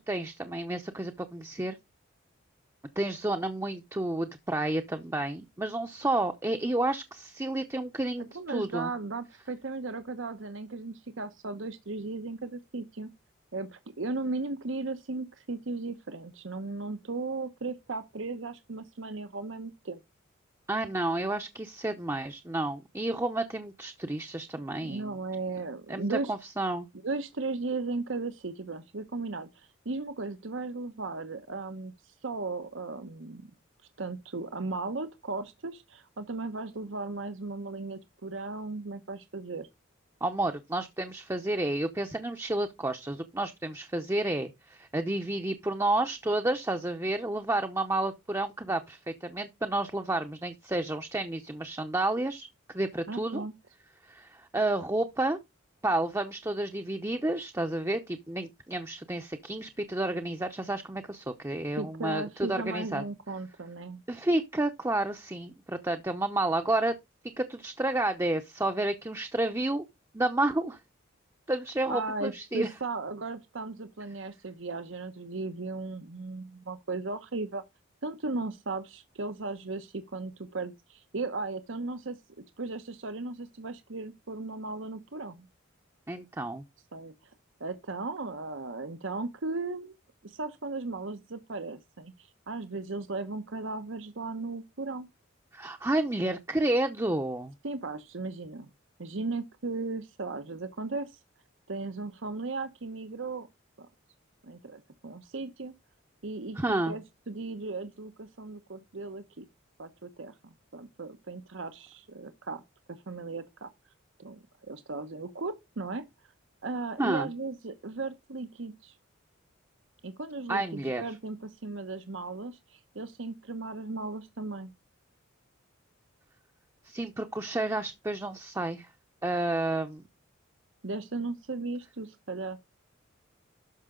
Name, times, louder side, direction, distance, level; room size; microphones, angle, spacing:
voice 1, 0.1-1.8 3.0-8.9 20.7-25.1 25.9-26.9 40.2-52.5 52.7-53.4 54.0-55.4 55.8-63.0 64.1-66.9 67.4-69.8 70.1-70.8 71.5-72.7 86.1-86.6 95.5-97.5 106.6-107.0 117.0-117.3 120.5-121.0 126.9-128.9 129.2-130.0, right 2 dB, 15° right, 0.7 m, -30 dB
voice 2, 8.2-13.1 13.5-20.0 24.6-26.3 27.0-31.9 32.2-33.4 34.0-39.7 53.1-53.5 61.8-64.0 71.9-77.6 78.0-82.2 82.6-85.5 86.9-87.1 87.6-90.0 90.2-92.1 92.5-95.1 97.6-98.7 99.0-101.2 101.7-103.5 103.8-103.9 104.4-105.7 106.2-109.5 109.8-112.6 113.1-113.7 114.2-116.1 116.6-118.9 120.0-124.7 130.8-132.6, right 3 dB, 70° right, 0.9 m, -36 dB
12.0 x 5.8 x 3.8 m
head